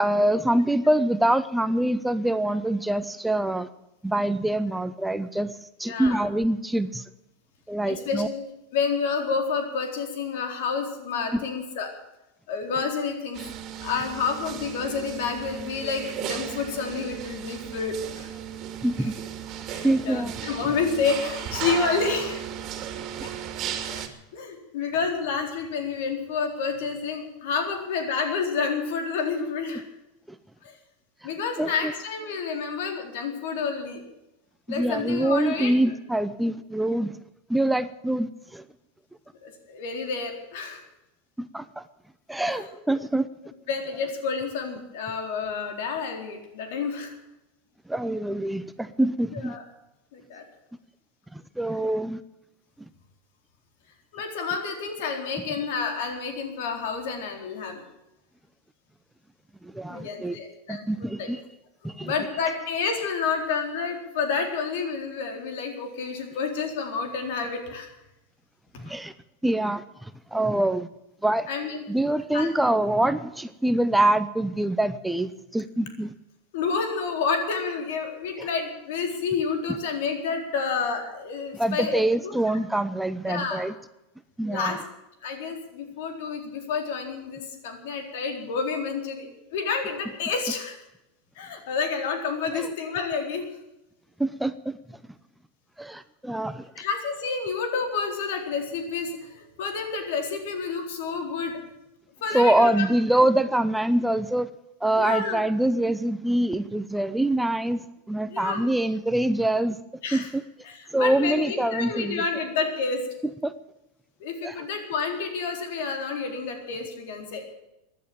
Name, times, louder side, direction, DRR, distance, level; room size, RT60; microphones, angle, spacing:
voice 1, 0.0-3.7 4.0-5.5 5.8-7.0 7.7-8.3 11.3-11.4 18.8-19.2 19.8-20.3 31.6-31.9 34.7-37.1 37.5-38.6 41.4-41.8 42.3-43.3 47.9-49.5 51.3-52.2 59.6-60.4 60.7-61.4 61.8-62.1 68.8-69.1 69.4-70.9 71.2-71.5 71.9-76.1 78.4-78.5 81.5-83.7 84.4-84.8 92.5-92.7 94.2-95.0 95.8-96.7 102.3-104.5 104.8-109.8 110.1-110.3 110.9-112.2 113.4-113.5 114.4-114.6, right 1 dB, 5° right, 13 dB, 0.7 m, -25 dB
voice 2, 5.8-6.2 7.9-8.4 8.7-11.9 12.5-13.4 13.8-18.5 19.7-22.4 23.2-23.3 23.8-24.1 24.3-29.8 30.6-30.8 31.2-34.0 34.7-35.7 39.4-40.8 42.4-42.8 43.7-47.1 49.3-49.6 50.1-50.4 54.1-57.8 59.9-60.9 61.2-61.3 61.8-67.9 68.8-69.0 71.5-71.8 72.3-72.5 76.5-82.6 83.3-83.6 84.4-84.8 85.2-90.8 91.4-93.4 96.8-101.6 102.2-102.9 105.0-105.4 108.3-108.6 110.0-110.3 110.6-113.0 114.2-117.4, left 5 dB, 70° left, 4 dB, 4.0 m, -29 dB
sound 1, 13.3-24.1, right 10 dB, 45° right, 2.5 m, -35 dB
15.5 x 10.5 x 8.7 m, 0.93 s
hypercardioid pair, 115°, 0 cm